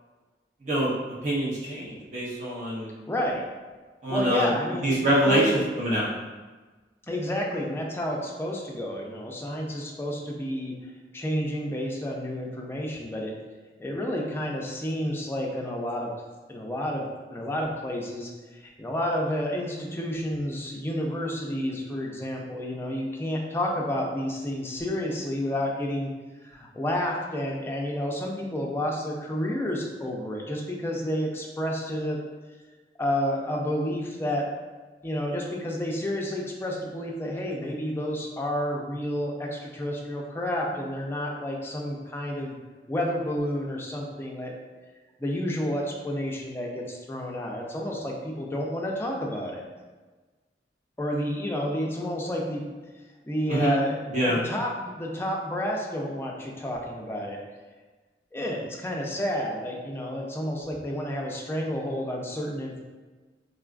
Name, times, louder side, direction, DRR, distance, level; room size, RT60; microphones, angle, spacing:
voice 1, 1.2-2.9 4.0-4.5 4.8-6.1 53.5-53.8 54.1-54.4, right 1 dB, 45° right, -7 dB, 0.6 m, -25 dB
voice 2, 3.1-3.4 4.1-5.0 5.3-5.6 7.1-10.8 11.1-13.3 13.8-16.1 16.5-26.1 26.4-32.2 33.0-34.5 35.0-42.6 42.9-44.5 45.2-49.6 51.0-52.7 53.2-57.4 58.3-62.8, equal, 15° left, -1 dB, 0.4 m, -30 dB
3.7 x 2.3 x 2.4 m, 1.3 s
head